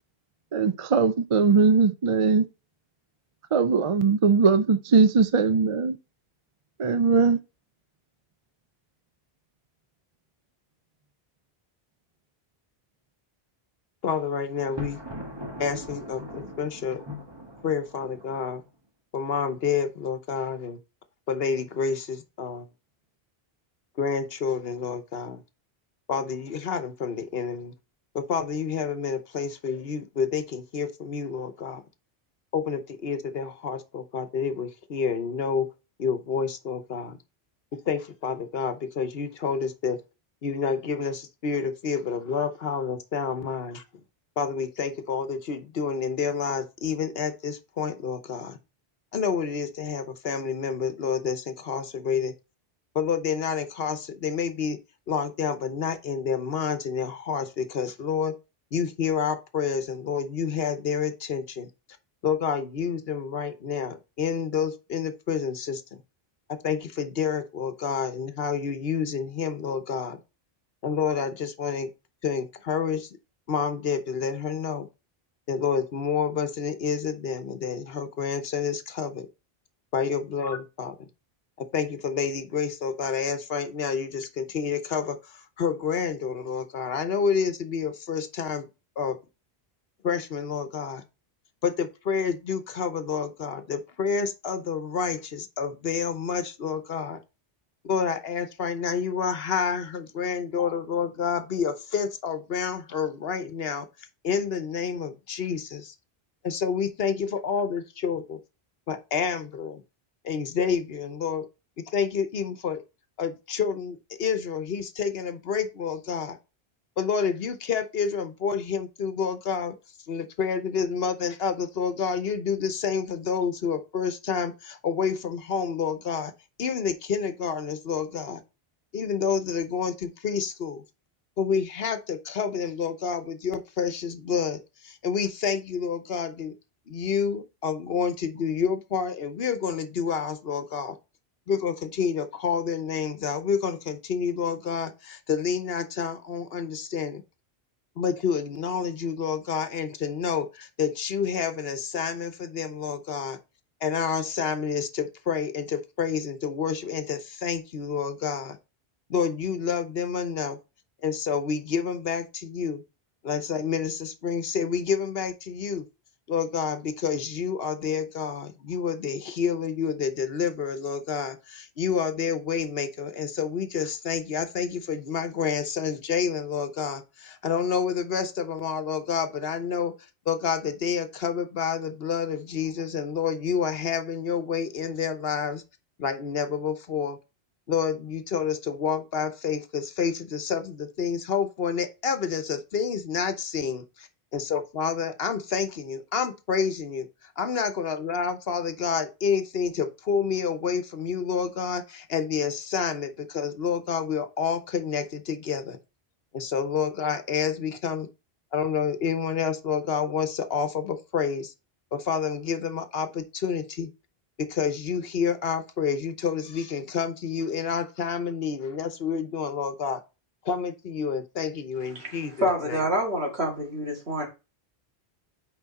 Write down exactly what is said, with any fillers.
and cover them in His name. Cover under the blood of Jesus. Amen. Amen. Father, right now we asking a special prayer, Father God, for Mom Deb, Lord God, and for Lady Grace's uh, grandchildren, Lord God. Father, you hide them from the enemy. But Father, you have them in a place where you where they can hear from you, Lord God. Open up the ears of their hearts, Lord God, that they will hear and know your voice, Lord God. We thank you, Father God, because you told us that you've not given us a spirit of fear, but of love, power, and a sound mind. Father, we thank you for all that you're doing in their lives, even at this point, Lord God. I know what it is to have a family member, Lord, that's incarcerated. But Lord, they're not incarcerated. They may be locked down, but not in their minds and their hearts, because, Lord, you hear our prayers, and Lord, you have their attention. Lord God, use them right now in those in the prison system. I thank you for Derek, Lord God, and how you're using him, Lord God. And Lord, I just want to encourage Mom Deb to let her know that, Lord, it's more of us than it is of them, and that her grandson is covered by your blood, Father. I thank you for Lady Grace, Lord God. I ask right now you just continue to cover her granddaughter, Lord God. I know it is to be a first-time uh, freshman, Lord God. But the prayers do cover, Lord God. The prayers of the righteous avail much, Lord God. Lord, I ask right now you will hide her granddaughter, Lord God. Be a fence around her right now in the name of Jesus. And so we thank you for all the children, for Amber and Xavier. And Lord, we thank you even for uh, children, Israel. He's taking a break, Lord God. But Lord, if you kept Israel and brought him through, Lord God, from the prayers of his mother and others, Lord God, you do the same for those who are first time away from home, Lord God. Even the kindergartners, Lord God. Even those that are going through preschool. But we have to cover them, Lord God, with your precious blood. And we thank you, Lord God, that you are going to do your part and we're going to do ours, Lord God. We're going to continue to call their names out. We're going to continue, Lord God, to lean not to our own understanding, but to acknowledge you, Lord God, and to know that you have an assignment for them, Lord God. And our assignment is to pray and to praise and to worship and to thank you, Lord God. Lord, you love them enough. And so we give them back to you. Like, like Minister Spring said, we give them back to you, Lord God, because you are their God. You are their healer. You are their deliverer, Lord God. You are their way maker. And so we just thank you. I thank you for my grandson, Jalen, Lord God. I don't know where the rest of them are, Lord God, but I know, Lord God, that they are covered by the blood of Jesus. And Lord, you are having your way in their lives like never before. Lord, you told us to walk by faith because faith is the substance of things hoped for and the evidence of things not seen. And so, Father, I'm thanking you. I'm praising you. I'm not going to allow, Father God, anything to pull me away from you, Lord God, and the assignment because, Lord God, we are all connected together. And so, Lord God, as we come, I don't know if anyone else, Lord God, wants to offer up a praise. But Father, give them an opportunity because you hear our prayers. You told us we can come to you in our time of need. And that's what we're doing, Lord God. Coming to you and thanking you in Jesus' Father name. God, I want to come to you this morning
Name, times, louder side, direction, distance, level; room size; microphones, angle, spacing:
voice 1, 0.5-2.5 3.5-6.0 6.8-7.4, right 5 dB, 40° right, 0.5 m, -20 dB
voice 2, 14.0-15.0 15.6-17.0 17.6-18.6 19.1-20.8 21.3-22.7 24.0-25.4 26.1-27.7 28.1-31.8 32.5-35.7 36.0-37.2 37.9-40.0 40.4-43.8 44.4-48.6 49.1-52.3 52.9-54.8 55.1-58.3 58.7-61.7 62.2-65.8 66.6-70.2 70.8-71.9 72.2-73.1 73.5-74.9 75.5-79.3 79.9-81.1 81.6-88.7 89.0-89.2 90.0-91.0 91.6-97.2 97.8-103.9 104.2-105.9 106.4-108.4 108.9-109.8 110.2-111.4 111.8-112.8 113.2-116.4 117.0-119.7 120.1-126.3 126.6-128.4 128.9-130.8 131.4-136.5 136.9-140.9 141.5-147.2 148.0-153.4 153.8-158.6 159.1-160.6 161.0-162.8 163.2-165.9 166.3-179.9 180.3-185.6 186.0-187.2 187.7-205.8 206.3-208.1 208.5-211.5 211.9-213.9 214.4-220.0 220.4-222.8, left 6 dB, 70° left, 1.1 m, -29 dB
Thunder, 14.6-18.7, left 1 dB, 25° right, 1.7 m, -40 dB
voice 3, 222.0-224.3, equal, 85° right, 2.5 m, -27 dB
6.0 x 4.8 x 4.1 m
omnidirectional pair, 1.1 m